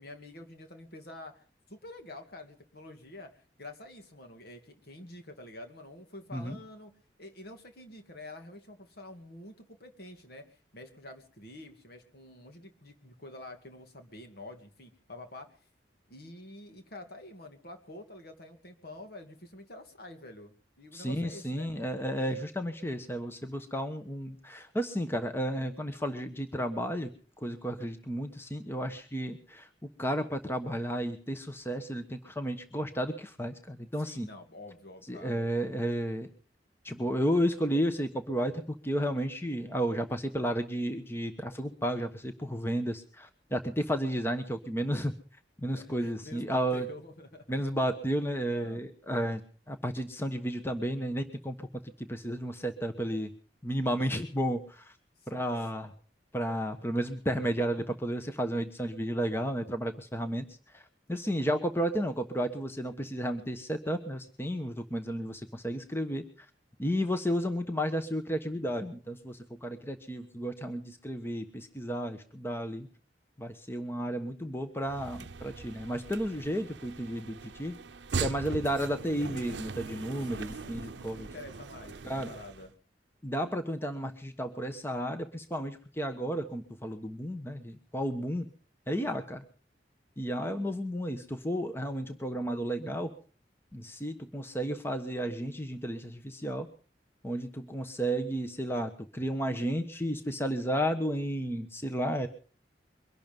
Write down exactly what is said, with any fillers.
Minha amiga hoje em dia tá numa empresa super legal, cara, de tecnologia, graças a isso, mano. É, quem, quem indica, tá ligado, mano? Um foi Uhum. falando, e, e não só quem indica, né? Ela realmente é uma profissional muito competente, né? Mexe com JavaScript, mexe com um monte de, de, de coisa lá que eu não vou saber, Node, enfim, papapá. E, e, cara, tá aí, mano. Emplacou, tá ligado? Tá aí um tempão, velho. Dificilmente ela sai, velho. E o negócio Sim, é esse, né? sim, é, é é justamente isso, é você buscar um, um- Assim, cara, é, quando a gente fala de, de trabalho, coisa que eu acredito muito, assim, eu acho que o cara para trabalhar e ter sucesso, ele tem que somente gostar do que faz, cara. Então, Sim, assim, não, óbvio, óbvio, se- claro. é, é, tipo, eu, eu escolhi ser copywriter porque eu realmente, ah, eu já passei pela área de, de tráfego pago, já passei por vendas, já tentei fazer design, que é o que menos, menos coisas Menos assim, ah, bateu. menos bateu, né? Aham. É, é, a parte de edição de vídeo também, né? Nem tem como por conta que precisa de um setup ali minimamente bom Sim, sim. para para pelo menos intermediário ali para poder você fazer uma edição de vídeo legal, né? Trabalhar com as ferramentas. Assim, já o copywriter não, o copywriter você não precisa realmente ter esse setup, né? Você tem os documentos ali onde você consegue escrever e você usa muito mais da sua criatividade. Então, se você for um cara criativo, que gosta realmente de escrever, pesquisar, estudar ali, vai ser uma área muito boa para para ti, né? Mas pelo jeito que eu entendi de ti, você é mais ali da área da T I mesmo, tá de números, enfim, de Me códigos. interessa mais essa Cara, parada. dá para tu entrar no marketing digital por essa área, principalmente porque agora, como tu falou do boom, né? de Qual o boom? É I A, cara. I A é o novo boom aí. Se tu for realmente um programador legal em si, tu consegue fazer agentes de inteligência artificial, onde tu consegue, sei lá, tu cria um agente especializado em, sei lá,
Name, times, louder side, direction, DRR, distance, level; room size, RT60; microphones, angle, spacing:
voice 1, 0.0-1.4 1.7-6.9 7.2-10.4 10.7-15.5 16.1-21.7 22.1-22.4 34.0-35.4 45.7-47.7 48.5-48.8 55.2-55.6 80.3-82.7, left 1 dB, 60° left, 6 dB, 2.5 m, -48 dB
voice 2, 20.9-27.1 27.4-29.7 30.0-34.3 35.1-36.3 36.8-38.5 38.8-45.1 45.6-46.9 47.5-49.4 49.7-51.7 52.0-53.3 53.6-54.9 55.3-55.9 56.3-60.4 60.7-60.8 61.1-66.2 66.8-72.9 73.4-77.8 78.2-81.3 82.0-82.3 83.2-88.5 88.9-89.5 90.2-93.1 93.7-96.7 97.2-102.3, equal, 15° left, 7 dB, 1.1 m, -32 dB
sound 1, 74.8-82.7, right 4 dB, 80° right, 0.7 m, -40 dB
23.0 x 11.5 x 5.3 m, 0.42 s
head